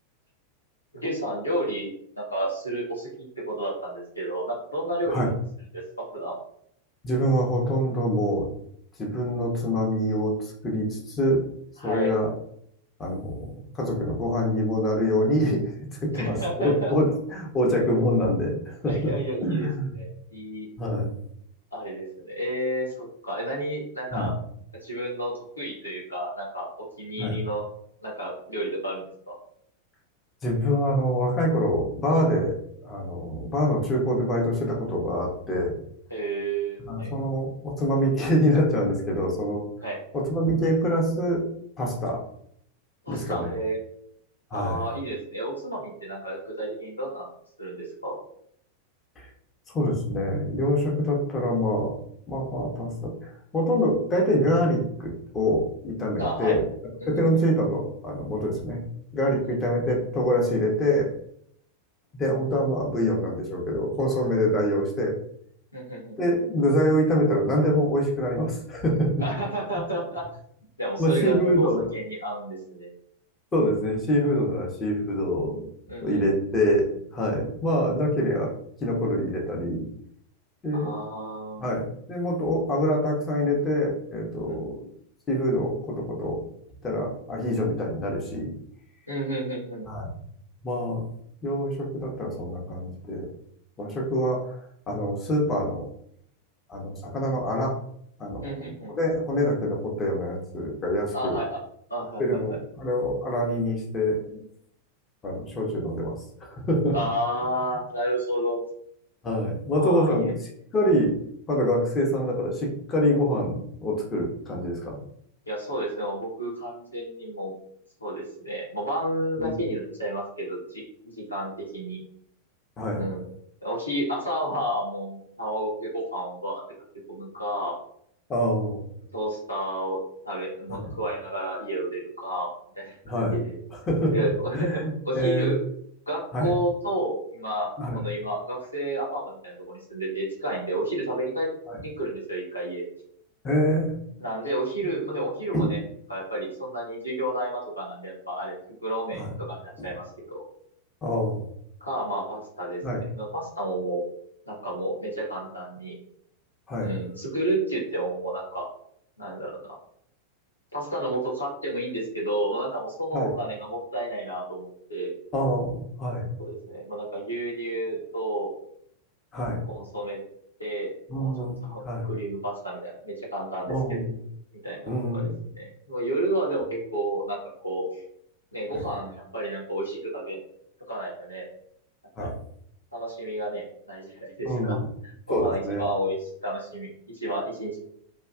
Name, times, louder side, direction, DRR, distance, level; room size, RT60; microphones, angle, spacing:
voice 1, 0.9-1.9 2.2-3.1 3.5-5.3 5.7-6.4 11.8-12.1 16.1-16.9 18.9-19.7 20.0-20.7 21.7-24.3 24.8-27.7 28.0-29.4 36.1-37.1 39.8-40.0 43.0-43.8 44.5-47.3 47.6-48.2 56.2-56.6 57.0-57.5 59.4-59.5 65.7-66.3 69.2-70.2 70.8-72.9 74.4-74.6 75.9-76.4 80.7-81.7 84.5-84.6 89.1-89.9 98.4-98.9 101.1-101.6 101.9-102.6 106.9-108.6 109.7-110.3 115.5-117.5 118.0-122.0 123.0-123.3 123.6-126.6 127.1-127.8 129.1-133.6 134.1-135.6 136.1-141.5 141.8-142.8 144.2-145.8 146.1-148.6 148.8-150.4 151.8-152.8 153.1-154.0 154.5-155.9 156.8-158.7 159.2-159.8 160.7-165.1 166.4-168.5 169.7-170.2 170.6-171.3 171.6-171.8 172.1-173.7 174.6-175.3 175.6-178.0 178.5-180.4 180.9-181.4 182.2-182.3 182.9-184.7 185.3-187.8, right 1 dB, 85° left, -4 dB, 0.8 m, -31 dB
voice 2, 7.0-8.5 9.0-11.4 11.8-12.3 13.0-15.7 16.0-19.1 19.4-20.0 20.8-21.1 24.1-24.3 27.2-27.3 30.4-32.6 32.8-35.8 36.8-39.6 40.1-41.5 41.8-42.2 43.1-43.5 44.5-44.8 49.2-49.3 49.7-56.6 57.1-58.8 59.1-61.1 62.1-65.2 66.2-69.2 71.0-71.9 73.5-75.6 76.0-78.5 78.8-79.9 80.6-81.0 81.6-84.8 85.3-86.5 86.8-88.5 89.9-90.1 90.6-91.1 91.4-93.3 93.8-94.5 94.9-95.9 96.7-97.8 98.2-101.4 102.2-104.4 105.2-107.1 109.2-110.4 110.7-111.2 111.5-115.0 119.4-119.6 122.8-123.1 128.3-128.8 130.7-130.9 133.0-133.4 133.7-134.3 134.5-135.6 136.3-136.5 137.8-138.0 141.7-141.8 143.4-144.0 145.5-145.7 149.2-149.3 149.8-149.9 151.0-151.4 152.8-153.0 156.7-156.9 163.1-163.3 165.3-166.3 169.3-169.6 171.1-171.6 171.8-172.1 173.7-174.2 174.9-175.4 178.7-178.8 182.2-182.3 184.4-184.8 185.3-185.9, equal, 20° left, -2 dB, 0.7 m, -25 dB
2.6 x 2.2 x 2.3 m, 0.67 s
figure-of-eight pair, 90°, 0 cm